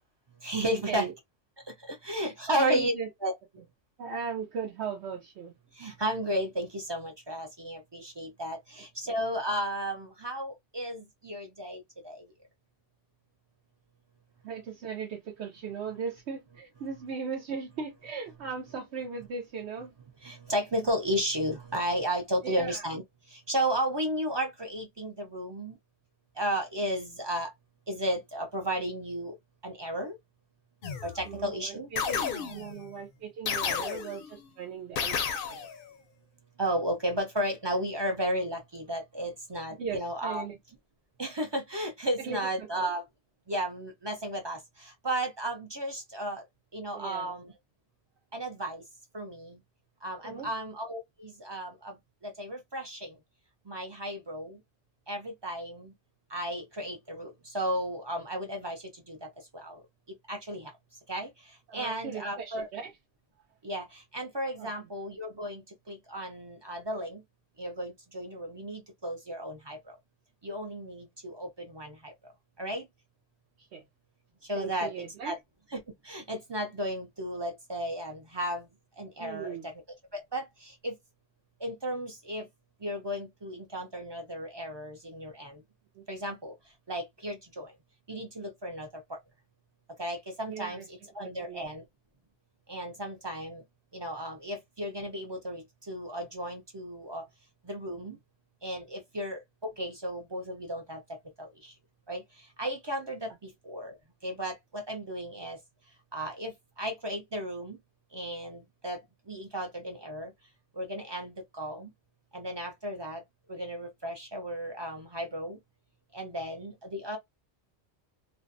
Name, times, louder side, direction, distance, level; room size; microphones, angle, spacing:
voice 1, 0.4-1.1 1.6-2.9 3.2-3.3 5.7-12.2 20.2-25.8 26.4-27.5 27.9-29.4 29.6-30.2 31.0-31.9 36.6-40.4 41.2-43.1 43.5-46.4 46.7-47.5 48.3-48.8 49.1-49.6 50.0-52.0 52.2-53.2 53.7-54.6 55.1-55.9 56.3-59.8 60.1-60.7 61.1-62.7 63.6-67.2 67.6-70.0 70.4-72.1 72.6-72.9 74.4-75.4 75.7-78.7 79.0-79.8 80.1-80.9 81.6-82.5 82.8-85.6 86.1-86.5 86.9-87.7 88.1-89.2 90.0-91.8 92.7-93.6 93.9-97.3 97.6-98.2 98.6-101.7 102.1-104.0 104.2-105.6 106.1-107.8 108.1-110.3 110.7-111.9 112.3-113.2 113.5-115.6 116.1-117.2, equal, 35° right, 0.4 m, -34 dB
voice 2, 2.6-3.1 4.0-5.5 9.1-9.2 14.4-19.9 22.4-22.8 31.3-35.1 35.5-35.7 39.8-40.5 42.2-42.4 42.7-42.9 46.9-47.3 50.2-50.5 61.7-62.9 64.6-64.7 73.7-73.8 74.6-75.4 79.2-79.7 86.0-86.1 90.5-90.9 91.2-91.7, right 6 dB, 80° right, 0.9 m, -38 dB
sound 1, 30.8-31.3 32.0-32.8 33.5-34.3 35.0-35.8, left 6 dB, 65° left, 0.7 m, -32 dB
2.5 x 2.1 x 2.5 m
omnidirectional pair, 1.1 m